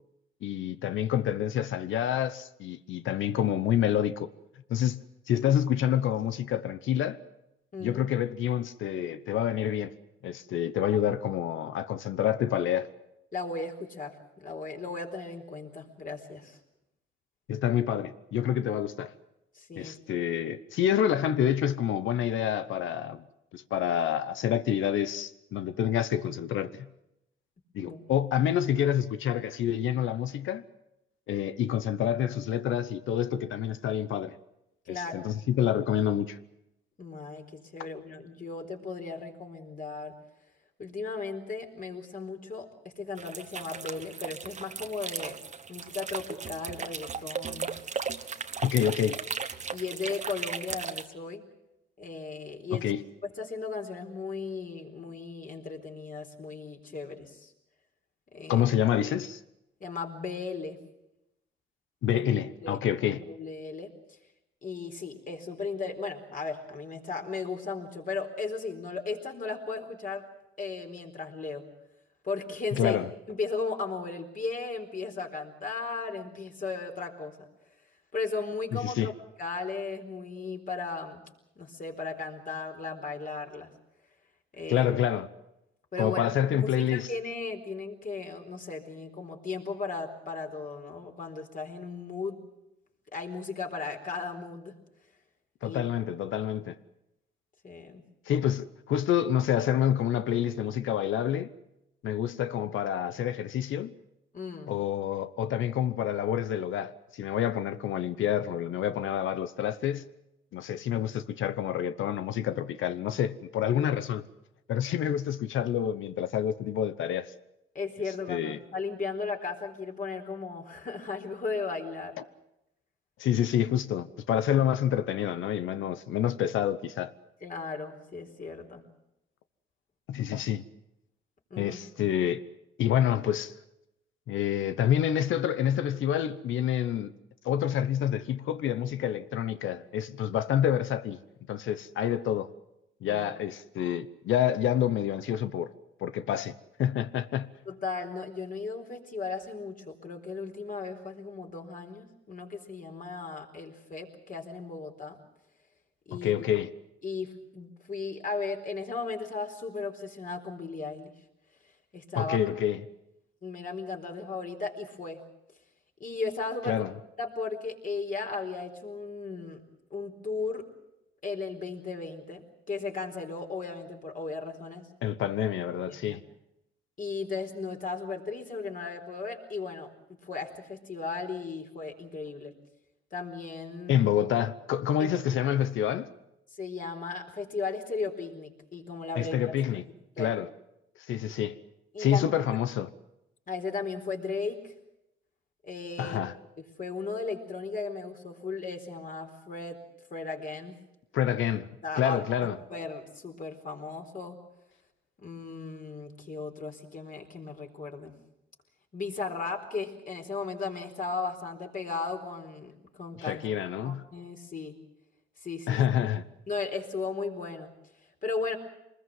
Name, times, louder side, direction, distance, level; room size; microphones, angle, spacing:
voice 1, 0.4-4.3 4.7-5.0 5.3-7.2 7.8-9.9 10.2-12.9 17.5-19.1 19.8-23.2 23.5-26.9 27.7-30.6 31.3-34.4 34.9-36.4 48.6-49.2 52.7-53.0 58.5-59.4 62.0-63.2 72.7-73.1 78.7-79.1 84.7-85.3 86.0-87.1 95.6-96.8 98.3-101.5 102.0-104.0 104.7-110.0 110.5-114.3 114.7-117.3 118.3-118.6 123.2-127.1 130.1-130.6 131.6-132.4 132.8-133.5 134.3-137.1 137.4-141.2 141.5-142.5 143.0-145.7 146.0-147.5 156.2-156.7 162.1-162.8 166.7-166.9 175.0-176.2 183.9-186.1 189.2-189.9 190.2-190.5 191.1-191.6 192.0-192.9 196.0-196.3 201.1-201.7 202.0-202.6 213.2-214.0 215.7-216.2, left 10 dB, 75° left, 0.9 m, -28 dB
voice 2, 7.7-8.0 13.3-16.6 19.5-20.3 27.8-28.0 34.9-35.3 37.0-40.2 40.8-45.4 45.7-47.7 49.7-51.4 52.0-52.8 53.4-57.5 58.3-58.7 59.8-60.8 62.1-62.2 62.6-62.8 63.1-63.9 64.6-70.3 70.6-71.6 72.2-73.0 73.3-77.4 78.1-79.1 79.4-81.2 81.6-83.7 84.5-84.9 85.9-92.4 93.1-94.7 95.6-95.8 97.6-98.0 104.3-104.7 117.7-122.2 127.4-128.8 131.5-132.1 143.1-143.3 147.7-155.2 156.1-156.5 157.0-161.1 161.9-162.4 163.4-165.2 166.0-166.9 167.2-169.6 169.9-170.6 171.2-174.9 175.8-176.2 177.0-182.5 183.1-184.1 185.0-185.1 186.5-189.6 190.2-190.3 191.9-192.3 193.5-194.7 195.6-196.2 196.8-199.8 200.1-200.7 201.8-202.2 202.7-204.4 205.2-208.1 208.9-213.4 213.8-214.8 215.4-215.8 216.5-217.7 218.2-218.6, left 4 dB, 45° left, 4.3 m, -36 dB
sound 1, 43.2-51.1, right 5 dB, 35° right, 1.4 m, -36 dB
24.5 x 20.5 x 7.7 m
cardioid pair, 90°, 20 cm